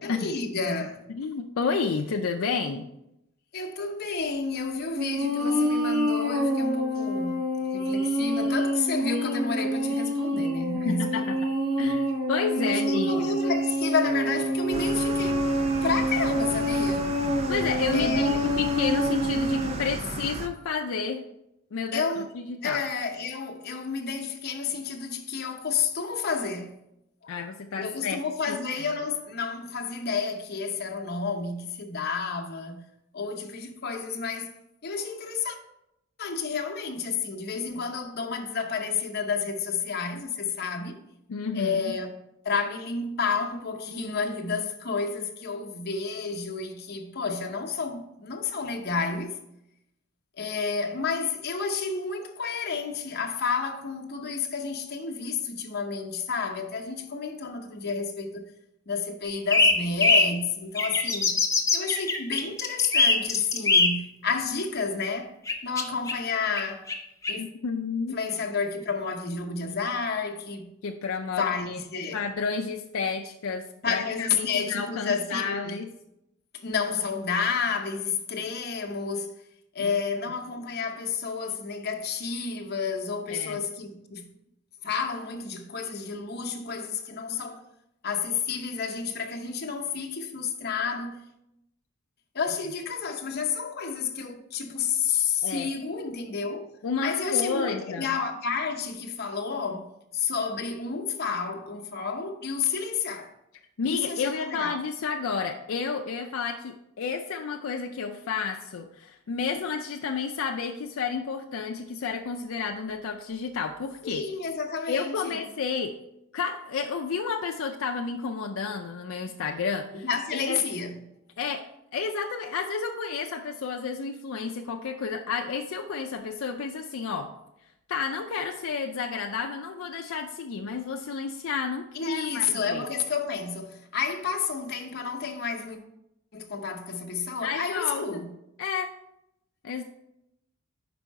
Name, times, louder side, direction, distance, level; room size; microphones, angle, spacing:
voice 1, 0.0-1.0 3.5-11.2 12.6-17.2 17.9-18.5 21.9-22.3 22.6-26.7 27.2-27.4 27.8-32.8 33.1-34.6 34.8-35.6 36.2-41.0 41.5-42.1 42.4-49.4 50.4-58.5 58.9-61.4 61.7-65.3 65.6-66.8 67.3-67.4 68.1-70.7 71.4-72.2 73.8-75.8 76.5-79.3 79.7-84.3 84.8-87.6 88.0-91.2 92.3-96.6 97.0-99.9 100.1-103.3 103.9-104.8 114.0-115.4 120.0-121.1 131.9-135.8 136.3-138.3, left 5 dB, 50° left, 0.8 m, -30 dB
voice 2, 1.2-2.9 10.7-11.4 11.8-13.4 17.5-21.2 21.7-22.1 22.3-22.8 27.3-28.6 41.3-41.9 67.4-68.2 70.8-71.8 72.1-75.9 79.8-80.0 83.3-83.6 95.4-95.7 96.8-98.2 103.8-114.2 114.9-116.0 116.3-120.6 121.4-121.6 121.9-127.3 127.9-132.9 137.4-138.2 138.6-138.9 139.6-139.8, left 5 dB, 75° left, 0.4 m, -31 dB
sound 1, 4.9-19.7, equal, 85° right, 2.1 m, -27 dB
sound 2, 14.7-20.5, right 2 dB, 30° right, 0.4 m, -35 dB
sound 3, 59.2-60.3 60.7-63.9 65.5-66.1 66.5-66.6 66.9-67.0 67.2-67.3, left 3 dB, 15° left, 0.6 m, -21 dB
5.3 x 5.1 x 4.6 m
head